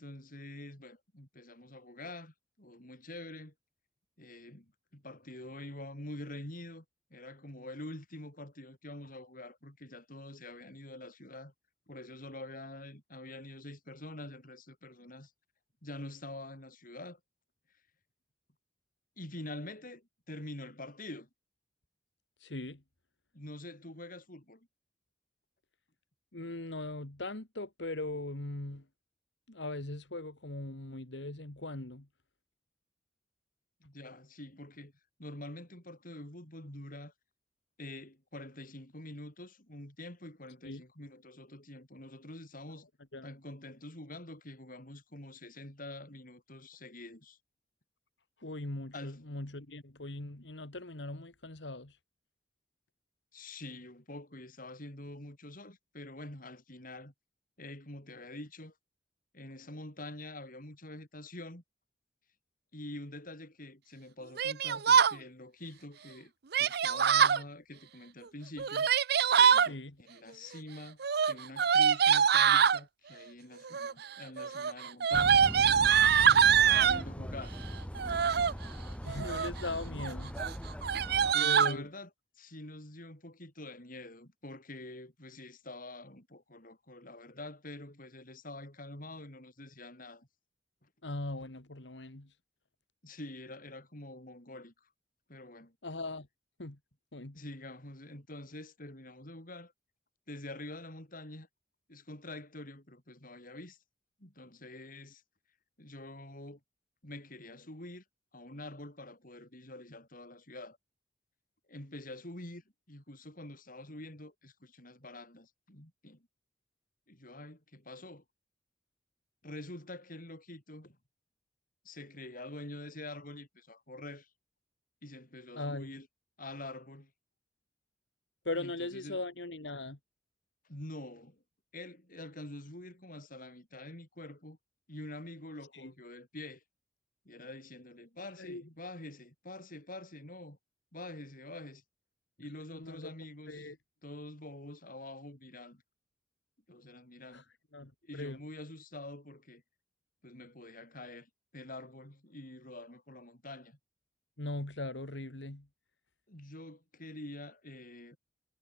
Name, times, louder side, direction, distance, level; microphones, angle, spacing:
voice 1, 0.0-3.5 4.2-6.8 7.1-11.5 11.9-15.3 15.8-17.2 19.2-21.3 23.3-24.7 33.8-34.9 35.2-37.1 37.8-42.8 43.2-47.4 48.9-49.2 53.3-57.1 57.6-58.7 59.3-61.6 62.7-66.3 66.6-68.9 69.3-71.0 71.3-75.4 76.2-77.6 81.3-82.1 82.4-90.3 90.8-90.9 93.0-94.9 95.3-95.7 97.3-99.7 100.3-101.5 101.9-103.8 104.2-105.2 105.8-106.6 107.0-108.0 108.3-110.8 111.7-116.3 117.1-118.2 119.4-121.0 121.8-124.3 125.0-126.1 126.4-127.1 128.6-129.2 130.7-131.4 131.7-134.6 134.9-136.6 137.3-140.6 140.9-141.8 142.4-143.7 144.0-145.8 146.7-147.4 148.0-149.6 150.2-153.8 156.3-158.2, left 1 dB, 50° left, 7.5 m, -46 dB
voice 2, 22.4-22.8 26.3-28.9 29.5-32.1 40.6-40.8 43.1-43.3 48.4-52.0 69.6-70.0 78.6-80.4 81.4-81.9 91.0-92.4 95.8-96.3 96.6-96.8 97.1-97.4 125.6-125.9 128.4-130.0 135.7-135.9 138.2-138.6 142.7-143.1 143.5-143.8 147.3-147.5 147.7-148.4 154.4-155.7, left 2 dB, 85° left, 2.2 m, -40 dB
Yell, 64.4-65.2 66.5-67.4 68.6-69.7 71.0-72.8 73.6-74.1 74.4-77.0 77.9-78.5 79.1-79.6 80.0-80.1 80.4-80.5 80.8-81.7, right 7 dB, 65° right, 0.6 m, -24 dB
sound 1, 75.1-81.3, equal, 5° left, 2.3 m, -40 dB
head